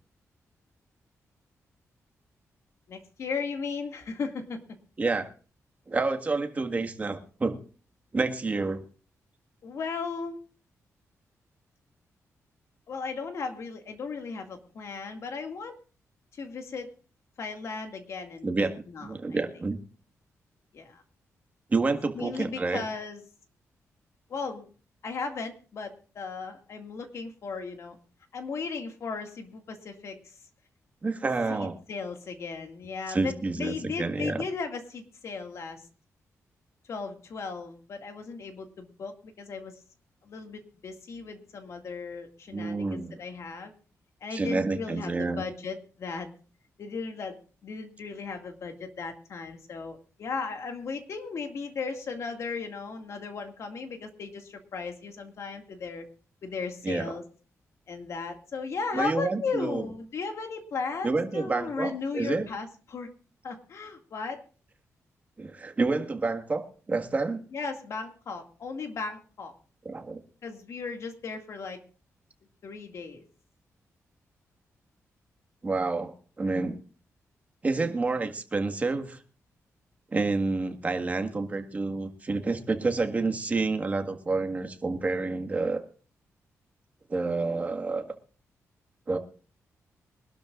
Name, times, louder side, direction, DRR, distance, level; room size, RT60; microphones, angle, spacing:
voice 1, 2.9-4.6 9.6-10.4 12.9-15.8 16.3-16.9 17.4-19.4 20.7-21.0 22.1-23.2 24.3-24.7 25.0-28.0 28.3-30.2 31.5-35.8 36.9-39.8 40.2-43.7 44.2-46.3 46.8-56.1 56.4-57.2 57.9-63.1 63.4-64.4 67.5-69.5 70.4-71.8 72.6-73.2, left 4 dB, 60° left, 5 dB, 2.2 m, -36 dB
voice 2, 5.0-5.3 5.9-7.6 8.1-8.8 18.4-19.8 21.7-22.8 31.0-31.7 33.1-34.4 42.5-43.2 44.3-45.4 56.8-57.1 58.9-59.8 61.0-62.5 65.4-67.4 69.8-70.2 75.6-76.8 77.6-79.2 80.1-85.8 87.1-88.0 89.1-89.2, right 3 dB, 30° right, 5 dB, 1.7 m, -29 dB
24.0 x 12.0 x 2.5 m, 0.39 s
wide cardioid pair, 135°, 6 cm